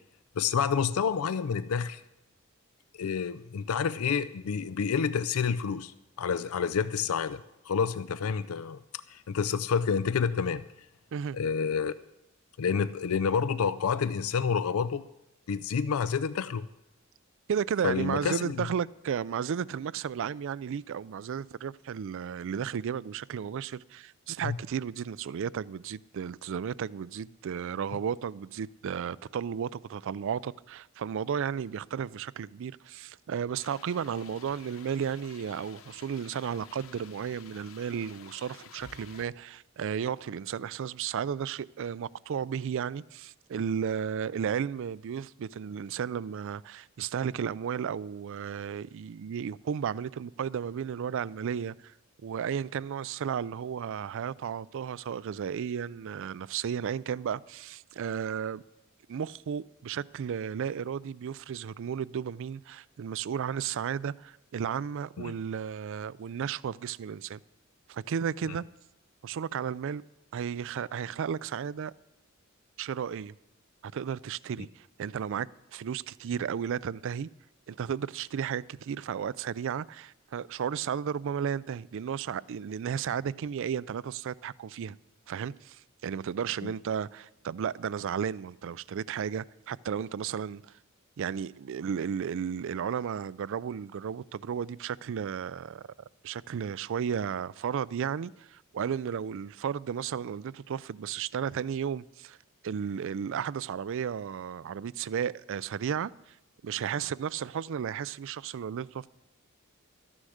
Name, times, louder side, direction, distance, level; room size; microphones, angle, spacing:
voice 1, 0.4-2.0 3.0-7.4 7.7-8.8 9.1-10.6 11.3-11.9 12.6-15.0 15.5-16.7 17.8-18.7 24.4-24.6 65.2-65.3 86.6-86.7, left 6 dB, 90° left, 0.4 m, -29 dB
voice 2, 17.5-51.9 52.2-58.6 59.1-67.4 67.9-68.6 69.2-70.0 70.3-71.9 72.8-73.3 73.8-77.3 77.7-85.0 85.3-90.6 91.2-95.8 96.2-102.4 102.6-106.1 106.6-109.1, right 7 dB, 65° right, 0.4 m, -34 dB
sound 1, 33.6-39.2, left 6 dB, 70° left, 0.8 m, -52 dB
13.0 x 9.9 x 6.4 m
head